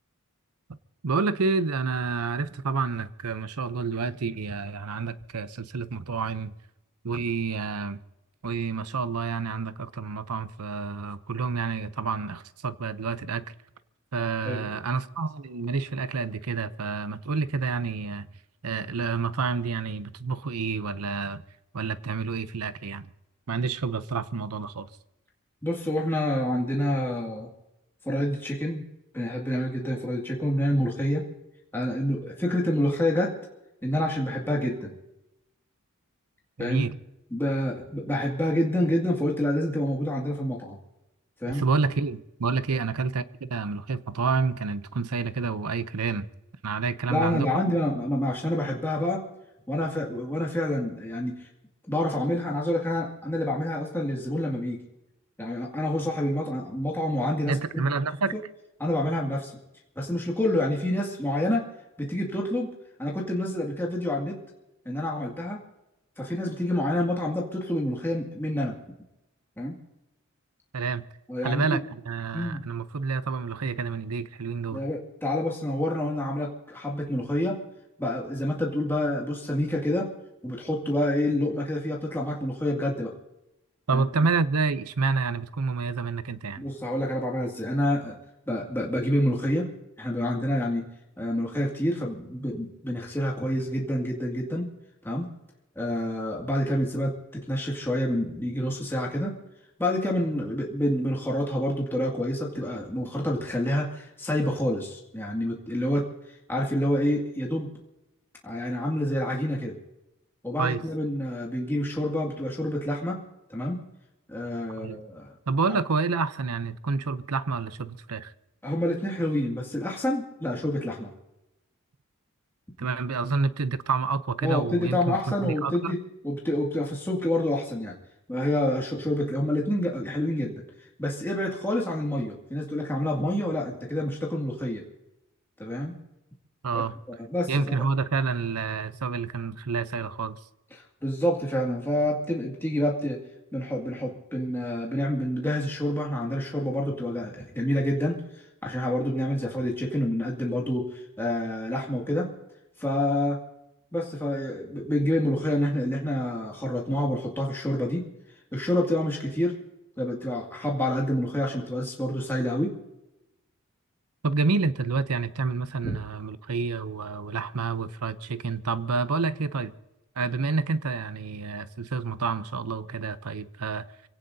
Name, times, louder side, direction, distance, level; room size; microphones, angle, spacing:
voice 1, 1.0-6.5 7.0-8.0 8.4-13.4 14.1-18.3 18.6-21.4 21.7-23.1 23.5-24.9 36.6-36.9 41.5-46.3 46.6-47.5 57.5-58.3 70.7-71.0 71.4-71.8 72.1-74.8 83.9-86.6 110.6-110.8 114.8-115.0 115.5-118.3 122.8-126.0 136.6-137.0 137.5-140.4 164.2-169.7 170.2-173.9, right 4 dB, 85° right, 0.7 m, -28 dB
voice 2, 25.6-27.5 28.1-28.8 29.1-31.2 31.7-33.4 33.8-34.9 36.6-36.8 37.3-40.8 41.4-41.6 47.1-49.2 49.7-51.5 51.9-54.8 55.4-57.9 58.8-59.5 60.0-61.6 62.0-62.7 63.0-64.4 64.9-65.6 66.2-68.8 69.6-69.8 71.3-71.8 72.3-72.6 74.7-77.6 78.0-80.1 80.4-83.1 83.9-84.0 86.6-88.2 88.5-90.8 91.2-94.7 95.0-95.3 95.8-99.4 99.8-106.0 106.5-107.7 108.4-109.8 110.4-113.2 113.5-113.8 114.3-115.3 118.6-121.1 124.4-127.9 128.3-130.6 131.0-134.8 135.6-136.0 137.3-137.8 141.0-143.2 143.5-148.2 148.6-152.3 152.8-153.4 153.9-158.1 158.5-159.6 160.0-162.7 165.8-166.0, left 1 dB, 10° left, 2.2 m, -28 dB
27.5 x 17.0 x 2.7 m
head